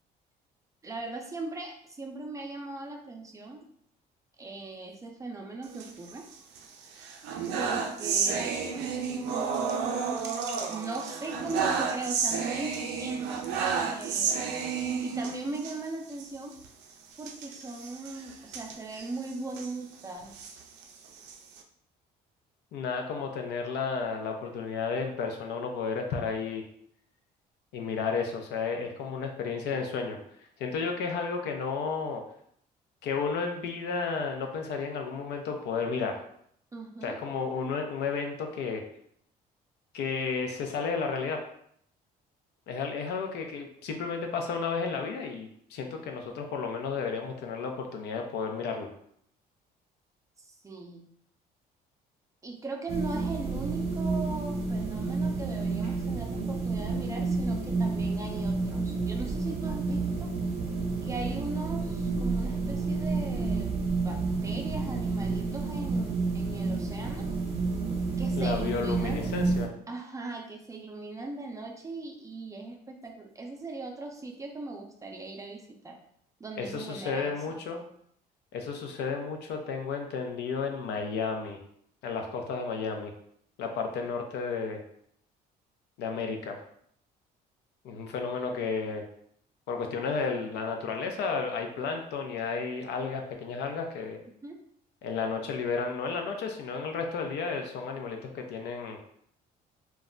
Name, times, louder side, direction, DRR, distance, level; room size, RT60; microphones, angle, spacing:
voice 1, 0.8-3.7 4.4-6.2 7.6-9.0 10.7-13.4 13.8-14.4 15.0-16.5 17.2-20.4 36.7-37.2 50.5-51.1 52.4-60.3 61.0-67.3 68.2-69.3 69.9-76.0 76.4-77.6 94.4-94.6, right 2 dB, 20° right, 2 dB, 0.4 m, -39 dB
sound 1, 5.6-6.6 7.0-15.8 16.1-16.3 16.5-16.7 17.2-19.7 20.2-21.6, right 6 dB, 85° right, 0.4 m, -31 dB
voice 2, 22.7-26.6 27.7-30.2 30.6-32.2 33.0-36.2 37.0-38.8 39.9-41.4 42.7-48.9 68.4-69.7 76.6-77.8 78.5-81.6 82.0-83.1 83.6-84.8 86.0-86.6 87.8-89.0 89.7-94.2 95.0-99.0, left 5 dB, 80° left, 3 dB, 0.5 m, -32 dB
sound 2, 52.9-69.7, right 3 dB, 35° right, 0.8 m, -30 dB
2.3 x 2.1 x 3.6 m, 0.68 s
cardioid pair, 110°, 17 cm